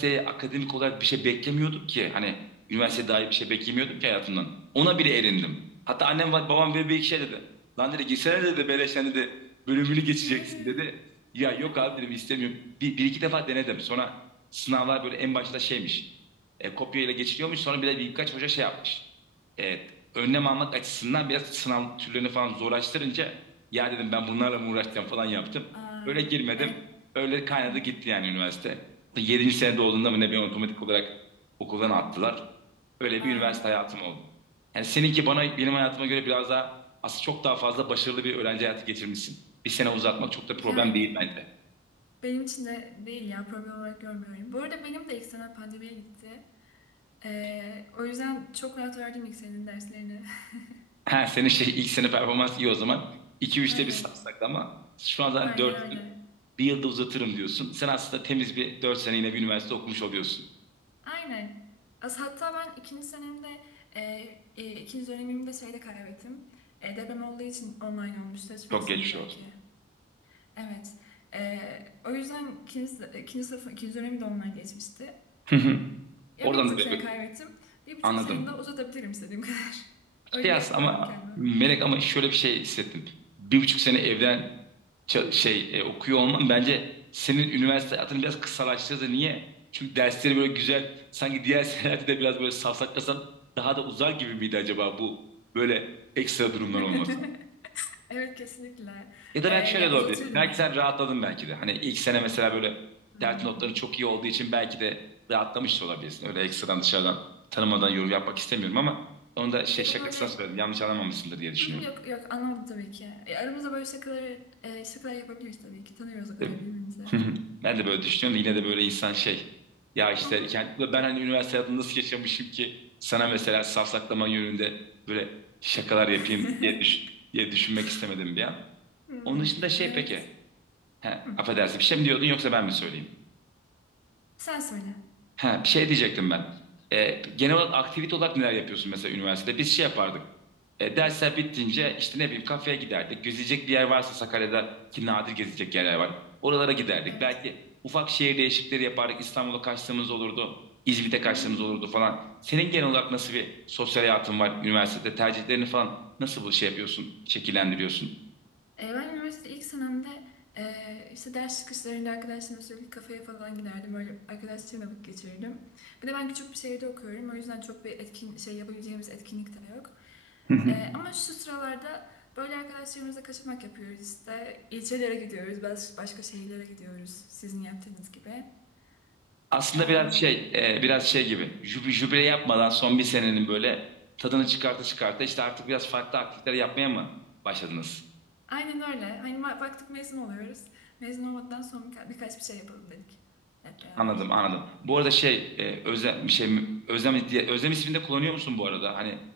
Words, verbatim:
üniversite akademik olarak bir şey beklemiyordum ki. Hani üniversiteye dair bir şey beklemiyordum ki hayatımdan. Ona bile erindim. Hatta annem babam böyle bir iki şey dedi. Lan dedi girsene dedi beleşten dedi bölümünü geçeceksin dedi. Ya yok abi dedim istemiyorum. Bir, bir iki defa denedim. Sonra sınavlar böyle en başta şeymiş. E, kopyayla geçiliyormuş. Sonra bir de birkaç hoca şey yapmış. Evet. Önlem almak açısından biraz sınav türlerini falan zorlaştırınca ya dedim ben bunlarla mı uğraşacağım falan yaptım. Öyle girmedim. Öyle kaynadı gitti yani üniversite. yedinci senede olduğunda mı ne beni otomatik olarak okuldan attılar. Öyle bir üniversite hayatım oldu. Yani seninki bana benim hayatıma göre biraz daha aslında çok daha fazla başarılı bir öğrenci hayatı geçirmişsin. Bir sene uzatmak çok da problem yani, değil bence. Benim için de değil ya, problem olarak görmüyorum. Bu arada benim de ilk sene pandemiye gitti. Ee, o yüzden çok rahat verdim ilk senenin derslerini. Ha, senin şey ilk sene performans iyi o zaman. iki üçte bir satsak ama şu an zaten dört bir yılda uzatırım diyorsun. Sen aslında temiz bir dört sene yine bir üniversite okumuş oluyorsun. Aynen. Hatta ben ikinci senemde, e, e, ikinci dönemimde şeyde kaybettim. E, deprem olduğu için online olmuştu. Çok geçmiş olsun. Evet. E, o yüzden ikinci, ikinci sınıfın ikinci dönemi de online geçmişti. Oradan da bir sene kaybettim. Bir buçuk senede uzatabilirim istediğim kadar. Biraz ama Melek ama şöyle bir şey hissettim. Bir buçuk sene evden şey e, okuyor olman bence senin üniversite hayatını biraz kısalaştırdı. Niye? Çünkü dersleri böyle güzel, sanki diğer senelerde de biraz böyle safsaklasan daha da uzar gibi miydi acaba bu böyle ekstra durumlar olması? Evet, kesinlikle. Ya da belki ee, şöyle de olabilir. Belki sen rahatladın belki de. Hani ilk sene mesela böyle dert notların çok iyi olduğu için belki de rahatlamış da olabilirsin. Öyle ekstradan dışarıdan tanımadan yorum yapmak istemiyorum ama onu da şey şakasına söyledim. Yanlış anlamamışsındır diye düşünüyorum. Yok yok, anlamadım tabii ki. E, aramızda böyle şakaları, e, şakalar yapabiliriz tabii ki. Tanıyoruz o kadar birbirimizi. Ben de böyle düşünüyorum da yine de böyle insan şey. Ya işte kendi, ben hani üniversite hayatında nasıl yaşamışım ki sana mesela safsaklama yönünde böyle şakalar yapayım diye, düş, diye düşünmek istemedim bir an. Onun dışında şey evet. Peki. He, affedersin bir şey mi diyordun yoksa ben mi söyleyeyim? Sen söyle. He, bir şey diyecektim ben. Ee, genel olarak aktivite olarak neler yapıyorsun mesela üniversitede? Biz şey yapardık. E, dersler bittince işte ne bileyim kafeye giderdik. Gezecek bir yer varsa Sakarya'da ki nadir gezecek yerler var. Oralara giderdik. Evet. Belki ufak şehir değişiklikleri yapardık. İstanbul'a kaçtığımız olurdu. İzmit'e kaçtığımız olurdu falan. Senin genel olarak nasıl bir sosyal hayatın var üniversitede? Tercihlerini falan nasıl bu şey yapıyorsun, şekillendiriyorsun? E, ben üniversite ilk senemde e, işte ders çıkışlarında arkadaşlarımla sürekli kafeye falan giderdim. Böyle arkadaşlarımla vakit geçirirdim. Bir de ben küçük bir şehirde okuyorum. O yüzden çok bir etkin şey yapabileceğimiz etkinlik de yok. e, ama şu sıralarda böyle arkadaşlarımızla kaçamak yapıyoruz işte. İlçelere gidiyoruz, başka şehirlere gidiyoruz sizin yaptığınız gibi. Aslında biraz şey, e, biraz şey gibi, jübile yapmadan son bir senenin böyle tadını çıkarta çıkarta işte artık biraz farklı aktiviteler yapmaya mı başladınız? Aynen öyle. Hani baktık mezun oluyoruz. Mezun olmadan sonra birka birkaç bir şey yapalım dedik. Anladım, anladım. Bu arada şey, e, Özlem bir şey, Özlem diye, Özlem ismini de kullanıyor musun bu arada? Hani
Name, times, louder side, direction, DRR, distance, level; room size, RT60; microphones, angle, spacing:
voice 1, 0.0-2.3 2.7-4.5 4.7-5.5 5.9-7.4 7.8-9.3 9.7-10.9 11.3-12.5 12.8-14.1 14.5-16.0 16.6-19.0 19.6-19.8 20.1-23.3 23.7-25.6 26.1-26.7 27.2-28.8 29.1-31.0 31.6-32.4 33.0-34.3 34.7-36.7 37.0-39.3 39.6-41.3 51.1-53.0 53.4-54.0 54.4-54.7 55.0-55.7 56.6-60.4 68.7-69.2 75.5-75.8 76.4-76.9 78.0-78.4 80.4-81.0 81.4-83.0 83.4-84.4 85.1-86.8 87.1-89.4 89.7-90.9 91.1-93.2 93.6-95.1 95.5-95.8 96.2-97.1 99.3-102.7 103.2-104.9 105.3-107.2 107.5-108.9 109.4-111.8 116.4-116.5 117.1-119.4 120.0-122.7 123.0-124.7 125.1-125.3 125.6-127.0 127.3-128.5 129.3-130.2 131.0-131.2 131.4-133.1 135.4-136.4 136.9-140.2 140.8-144.6 144.9-146.1 146.4-147.5 147.8-150.5 150.9-152.1 152.4-155.9 156.2-158.1 170.5-170.8 179.5-183.8 184.2-187.1 187.4-188.0 194.0-199.2, right 5 dB, 55° right, 10 dB, 0.4 m, -26 dB
voice 2, 10.1-10.9 11.5-12.1 25.7-26.9 27.6-27.8 33.2-34.1 40.5-41.2 42.2-46.4 47.2-50.8 53.7-54.1 55.4-56.3 61.1-61.6 62.0-66.4 66.8-69.7 70.3-75.1 76.4-79.9 80.3-81.5 83.9-84.0 96.7-97.5 97.7-100.6 103.1-103.7 109.7-110.4 111.6-117.1 120.2-120.5 126.1-127.0 127.7-128.1 129.1-130.1 131.2-131.4 134.4-135.2 147.1-147.3 151.3-151.9 158.8-178.5 179.7-180.4 181.3-181.5 188.5-193.0 193.6-194.2, left 4 dB, 85° left, 8 dB, 0.5 m, -37 dB
7.1 x 4.8 x 3.4 m, 0.77 s
head